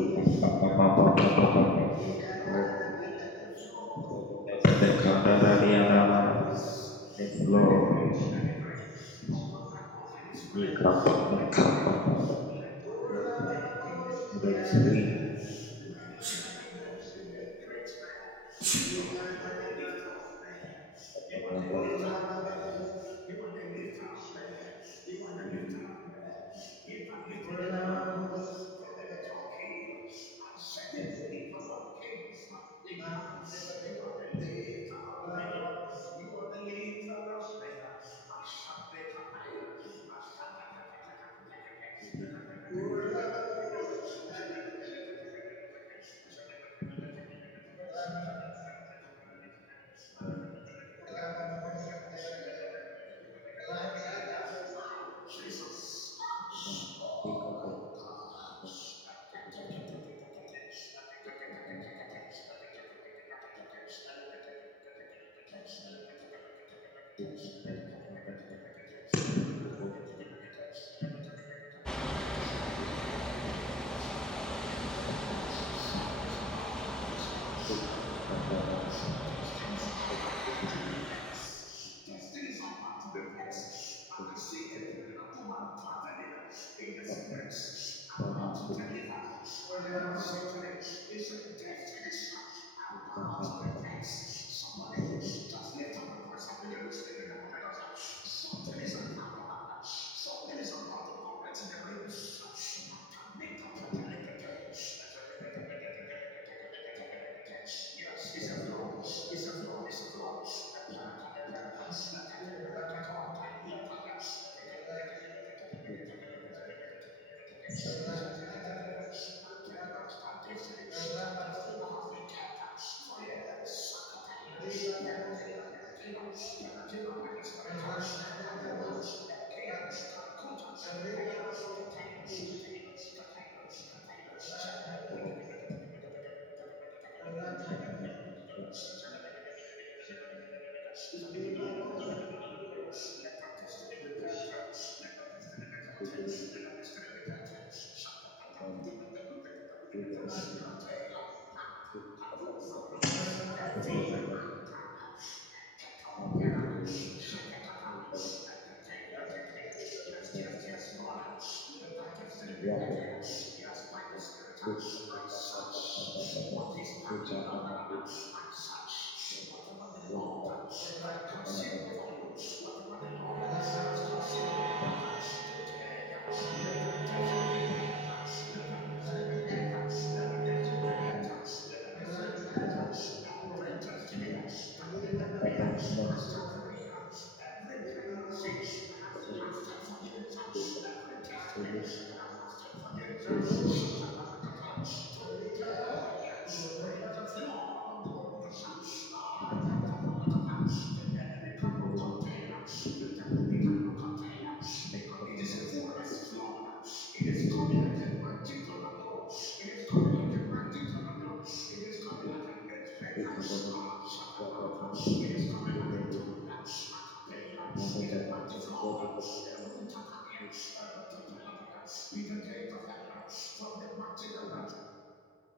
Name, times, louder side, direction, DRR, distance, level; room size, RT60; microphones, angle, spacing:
voice 1, 0.0-1.9 2.5-2.9 4.0-6.4 7.2-8.4 9.2-9.4 10.5-12.4 13.1-13.5 14.3-15.1 18.6-18.7 21.3-21.9 25.4-25.8 31.0-31.1 34.3-34.4 42.1-42.3 42.7-43.0 50.2-50.4 55.4-55.7 56.7-56.8 57.2-57.5 59.9-60.0 61.7-61.9 67.2-67.3 67.6-67.8 68.1-68.2 69.1-69.9 72.8-72.9 73.5-73.6 75.1-75.2 77.7-77.8 78.3-79.1 80.7-81.0 82.1-82.3 83.1-83.5 84.9-85.0 87.1-87.4 88.2-88.8 90.2-90.3 93.2-93.7 95.0-95.2 98.6-99.1 103.9-104.0 105.5-105.6 108.4-108.6 115.9-116.0 117.7-117.9 132.2-132.3 135.1-135.3 137.7-138.1 138.6-138.7 146.0-146.5 148.6-148.8 149.9-150.2 150.6-150.8 152.9-153.1 153.7-154.4 156.1-157.1 157.9-158.2 159.3-159.4 160.2-160.6 162.6-163.0 164.1-164.2 164.6-164.8 165.3-166.6 167.1-168.0 170.1-170.5 171.5-171.8 174.8-175.0 179.5-179.6 181.1-181.3 182.6-182.9 184.2-184.4 185.1-186.2 189.1-189.4 190.5-190.8 191.6-191.8 193.3-193.7 199.5-200.8 201.1-201.2 201.6-202.3 203.0-204.0 204.4-204.5 205.3-205.6 207.2-207.9 209.9-210.6 210.9-211.3 213.2-213.7 214.4-216.3 217.7-218.3 218.8-219.4 224.4-224.6, left 2 dB, 50° left, 1 dB, 0.9 m, -30 dB
voice 2, 0.6-1.7 2.4-3.5 3.7-4.4 5.4-6.9 7.5-8.8 9.3-11.9 12.5-14.1 14.4-14.9 15.5-15.6 16.3-18.3 18.6-19.9 20.4-20.6 21.3-22.7 23.3-24.6 25.1-25.6 26.2-28.3 28.8-29.8 30.1-32.1 32.8-33.0 33.5-35.6 36.2-37.9 38.3-39.0 39.3-39.6 40.1-40.2 41.8-41.9 43.9-44.0 52.2-52.3 53.9-54.0 54.7-55.0 55.3-57.7 58.0-58.9 59.5-59.6 60.7-60.9 64.1-64.2 65.7-66.0 70.7-70.8 72.4-72.5 75.3-77.8 78.3-78.4 78.7-79.0 79.3-80.6 81.1-82.9 83.5-83.9 84.3-84.8 85.3-86.3 86.5-86.9 87.3-89.6 89.9-91.3 91.6-91.8 92.0-92.3 92.8-96.8 97.2-97.7 98.0-102.8 103.4-103.5 103.8-105.9 107.5-110.6 110.9-111.6 111.9-112.1 112.9-114.6 117.8-117.9 118.9-119.3 119.7-120.5 120.9-121.1 121.6-122.0 122.3-124.0 124.3-124.4 124.7-125.1 126.0-127.3 127.6-128.2 128.6-130.0 130.4-130.9 131.1-131.2 131.5-131.6 131.9-132.4 133.0-133.1 133.7-133.8 134.4-134.7 138.7-138.9 141.0-141.3 142.9-143.1 144.0-144.9 146.3-146.6 147.7-148.1 150.3-150.5 150.9-151.2 151.6-151.7 152.2-152.5 152.9-154.4 154.7-154.8 155.2-155.4 155.8-155.9 156.3-158.4 158.9-159.0 159.6-160.0 160.6-161.6 162.4-164.0 164.8-167.8 168.1-170.9 171.3-172.7 173.0-173.8 174.0-176.7 177.1-178.8 179.3-179.6 179.9-184.7 185.2-187.0 187.4-187.8 188.1-190.2 190.5-192.3 192.6-193.1 193.4-193.8 194.1-194.2 194.6-195.3 195.6-199.5 200.5-200.8 201.2-202.9 203.2-203.6 204.0-206.6 206.9-210.8 211.2-212.4 212.7-214.2 214.6-216.0 216.5-217.0 217.3-219.7 220.1-221.0 221.7-224.7, left 2 dB, 85° left, -4 dB, 3.0 m, -43 dB
voice 3, 2.0-3.3 5.6-6.6 8.2-8.3 9.3-9.4 12.8-15.1 15.4-15.5 15.9-16.3 16.7-17.1 18.8-20.2 21.7-23.1 24.2-24.3 27.4-28.5 28.8-29.6 33.0-33.2 33.7-34.2 35.0-36.0 37.4-37.5 42.7-45.2 47.7-48.3 51.0-52.6 53.6-54.8 89.6-90.7 108.7-109.6 111.7-112.0 112.4-113.4 114.7-115.4 115.9-116.0 117.8-119.0 119.5-120.0 120.9-121.6 124.4-126.7 127.6-128.9 129.4-129.8 130.8-131.8 132.3-132.6 132.9-133.0 134.3-135.2 137.2-138.1 139.0-139.3 141.2-142.1 142.6-143.0 144.3-144.4 146.2-146.3 150.2-150.5 153.1-154.1 157.7-157.8 159.1-159.3 159.6-160.0 160.7-160.8 161.7-162.3 170.8-171.8 173.4-174.1 174.3-174.7 175.1-175.2 176.4-177.4 179.0-179.8 181.9-183.0 183.4-183.8 184.7-185.6 186.2-186.5 186.9-187.1 187.8-188.6 189.2-189.6 190.6-190.7 191.3-192.0 193.2-194.0 194.5-194.7 195.2-196.1 196.4-197.4 198.5-198.8 199.4-199.9, left 1 dB, 25° left, -8 dB, 2.9 m, -41 dB
Sneeze, 16.2-16.4 18.5-18.8, right 3 dB, 90° right, 3.8 m, -31 dB
sound 1, 71.9-81.5, equal, 5° left, 0.7 m, -38 dB
sound 2, 173.0-181.1, right 3 dB, 35° right, 0.4 m, -36 dB
13.0 x 9.2 x 6.5 m, 2.3 s
head